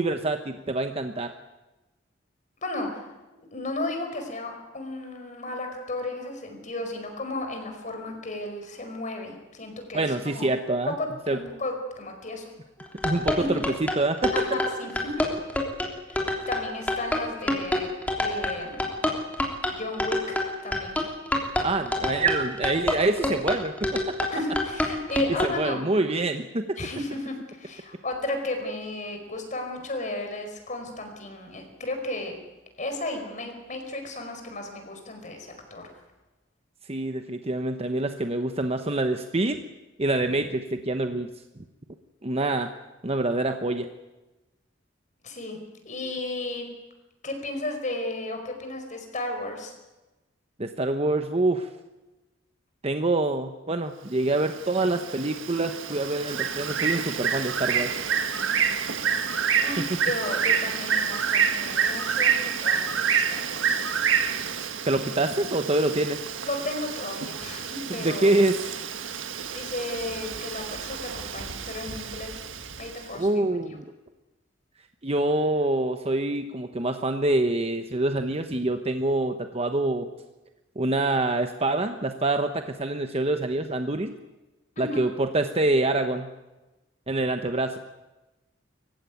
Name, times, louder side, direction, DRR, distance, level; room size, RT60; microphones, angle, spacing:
voice 1, 0.0-1.3 9.9-10.9 11.3-11.4 13.0-14.3 21.6-24.2 25.4-26.8 36.9-39.6 40.0-41.3 42.2-42.7 43.0-43.9 50.6-51.7 52.8-57.9 59.8-59.9 64.9-66.2 67.9-68.6 73.1-73.9 75.0-80.1 80.8-84.2 84.8-86.3 87.1-87.8, right 2 dB, 30° right, 7 dB, 1.0 m, -26 dB
voice 2, 2.6-3.1 3.5-10.5 10.9-12.5 13.4-13.5 14.3-15.2 16.1-17.9 18.2-18.9 19.7-20.4 20.6-21.0 24.3-25.8 26.8-32.4 32.8-35.9 45.2-45.6 45.8-46.7 47.2-49.7 59.6-63.8 66.5-68.3 69.5-72.4 72.8-73.4 84.8-85.1, left 2 dB, 40° left, 5 dB, 5.0 m, -34 dB
sound 1, 12.8-25.5, left 1 dB, 10° left, 3.3 m, -27 dB
Bird, 54.3-73.0, right 7 dB, 90° right, 1.5 m, -28 dB
24.5 x 15.5 x 9.3 m, 1.1 s
head